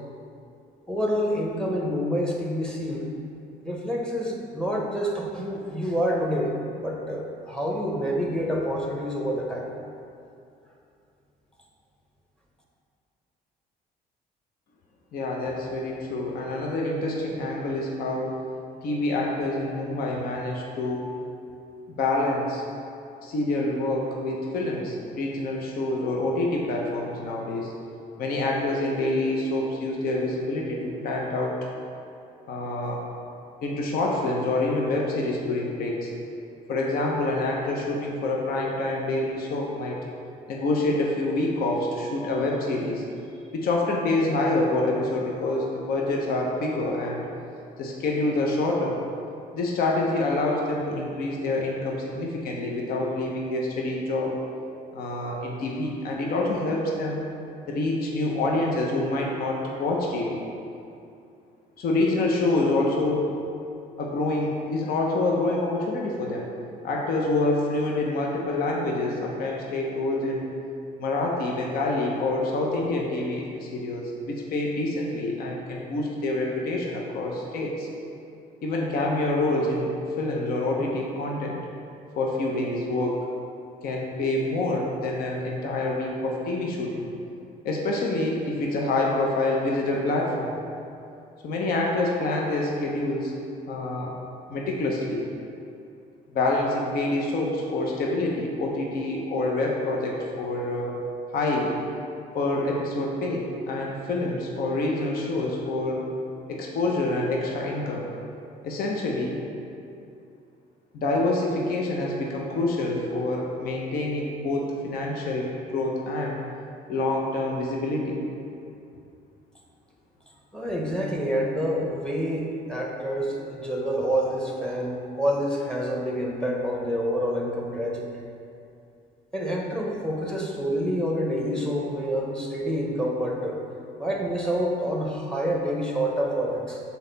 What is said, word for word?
Overall income in Mumbai's T V scene reflects is not just who you are today, but uh, how you navigate opportunities over the time. Yeah, that's very true. And another interesting angle is how T V actors in Mumbai manage to balance serial work with films, regional shows, or O T T platforms nowadays. Many actors in daily soaps use their visibility to branch out uh, into short films or even web series during breaks. For example, an actor shooting for a prime-time daily soap might negotiate a few week offs to shoot a web series, which often pays higher per episode because the budgets are bigger and the schedules are shorter. This strategy allows them to increase their income significantly without leaving their steady job uh, in T V, and it also helps them reach new audiences who might not watch T V. So regional shows also a growing is also a growing opportunity for them. Actors who are fluent in multiple languages sometimes take roles in Marathi, Bengali, or South Indian T V serials, which pay decently and can boost their reputation across states. Even cameo roles in films or O T T content for a few days' work can pay more than an entire week of T V shooting, especially if it's a high profile digital platform. So many actors plan their schedules uh, meticulously, balancing daily soaps for stability, O T T or web projects for uh, high per episode pay, and films or regional shows for exposure and extra income. Essentially, diversification has become crucial for maintaining both financial growth and long term visibility. Uh, exactly, and the way actors juggle all this fan, all this has a big impact on their overall income trajectory. An actor who focuses solely on a daily soap may earn steady income but uh, might miss out on higher paying short term projects.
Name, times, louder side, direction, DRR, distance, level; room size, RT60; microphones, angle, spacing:
voice 1, 0.8-3.1 3.6-9.7 120.5-128.3 129.3-133.6 134.0-136.8, equal, 5° left, -1 dB, 0.9 m, -27 dB
voice 2, 15.1-18.4 18.8-21.1 22.0-22.6 23.2-27.7 28.2-31.7 32.5-33.0 33.6-36.1 36.7-40.0 40.5-43.0 43.5-47.2 47.8-49.0 49.5-54.3 54.9-57.2 57.7-60.4 61.8-63.3 64.0-66.5 66.8-70.4 71.0-77.9 78.6-81.6 82.2-83.3 83.8-87.1 87.6-90.6 91.4-93.3 93.7-94.1 94.5-95.2 96.3-101.0 101.3-101.7 102.3-106.1 106.5-108.1 108.6-109.4 110.9-116.4 116.9-118.2, left 2 dB, 65° left, -1 dB, 0.8 m, -27 dB
6.4 x 4.1 x 4.0 m, 2.6 s
cardioid pair, 110°, 17 cm